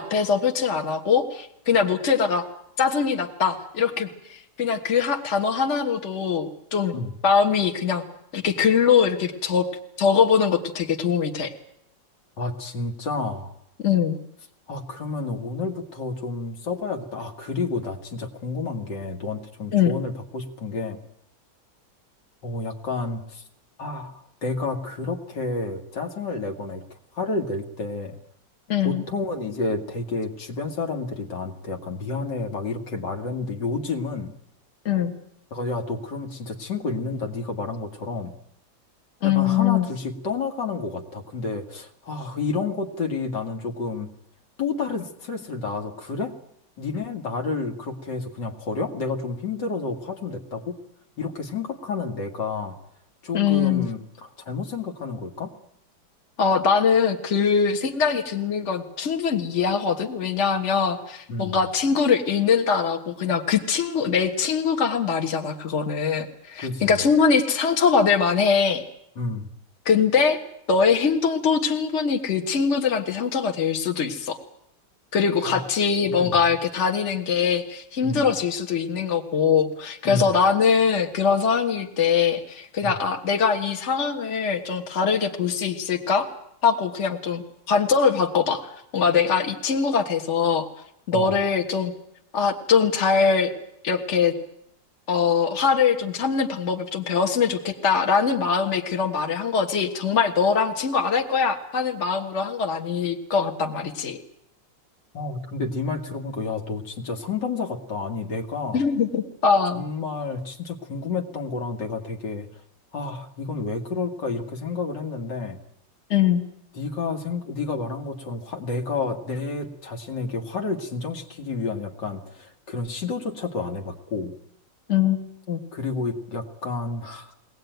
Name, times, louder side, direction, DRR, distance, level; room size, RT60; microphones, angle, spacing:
voice 1, 0.0-2.5 2.8-8.0 8.3-9.7 10.0-11.5 13.8-14.2 19.7-19.9 28.7-29.0 34.8-35.1 39.2-39.9 53.3-53.9 56.4-68.8 69.8-70.4 70.7-74.4 75.1-86.3 86.6-90.6 91.1-91.9 92.3-93.5 93.8-94.3 95.1-104.2 108.7-109.8 116.1-116.4 124.9-125.6, left 6 dB, 40° left, 4 dB, 1.7 m, -22 dB
voice 2, 12.4-13.5 14.7-21.0 22.4-23.4 23.8-28.2 28.8-34.4 35.5-38.3 39.2-44.1 44.6-46.3 46.8-50.8 51.2-52.8 53.2-55.5 61.3-61.5 66.6-67.0 69.2-69.5 75.4-75.7 76.1-76.5 78.0-78.3 80.0-80.3 82.8-82.9 91.1-91.3 105.1-108.8 109.7-112.5 112.9-115.6 116.7-124.3 125.7-127.4, left 3 dB, 70° left, 3 dB, 2.5 m, -30 dB
22.5 x 18.5 x 9.2 m, 0.75 s
omnidirectional pair, 2.0 m